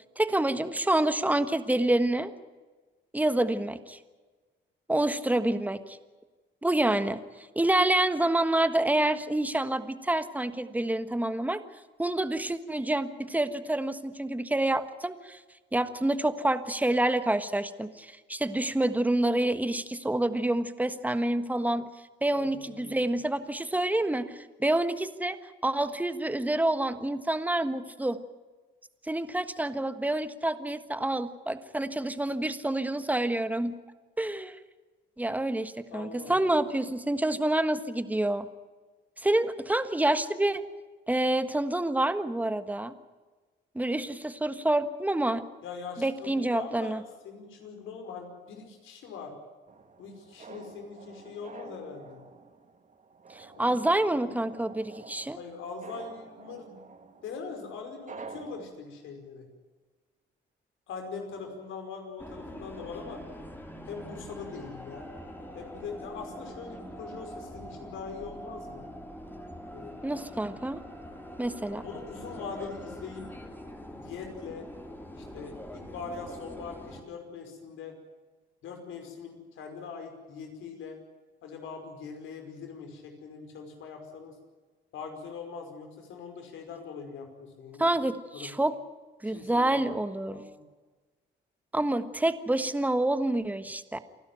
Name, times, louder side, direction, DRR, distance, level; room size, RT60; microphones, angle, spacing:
voice 1, 0.2-2.3 3.1-4.0 4.9-6.0 6.6-11.6 12.0-15.4 15.7-21.9 22.2-28.2 29.1-33.8 34.2-34.6 35.2-38.5 39.2-40.6 41.1-42.9 43.7-45.4 46.0-47.0 53.3-55.4 70.0-70.8 71.4-71.8 87.8-88.7 89.2-90.5 91.7-94.0, right 1 dB, 10° right, 11 dB, 1.4 m, -27 dB
voice 2, 22.3-23.1 35.9-36.5 45.6-49.4 50.0-52.3 53.5-53.7 54.2-54.3 55.3-56.8 57.2-59.5 60.9-63.2 63.8-65.1 65.5-68.9 69.7-70.1 71.7-73.3 73.9-74.7 75.1-77.9 78.6-81.0 81.4-84.3 84.9-87.9 88.3-88.5 89.2-89.8 90.3-90.6, left 5 dB, 80° left, 4 dB, 5.4 m, -42 dB
sound 1, 49.7-58.7, right 4 dB, 40° right, 2.5 m, -49 dB
sound 2, 62.2-77.0, equal, 10° left, 3.5 m, -44 dB
28.5 x 12.0 x 9.2 m, 1.3 s
cardioid pair, 90°, 20 cm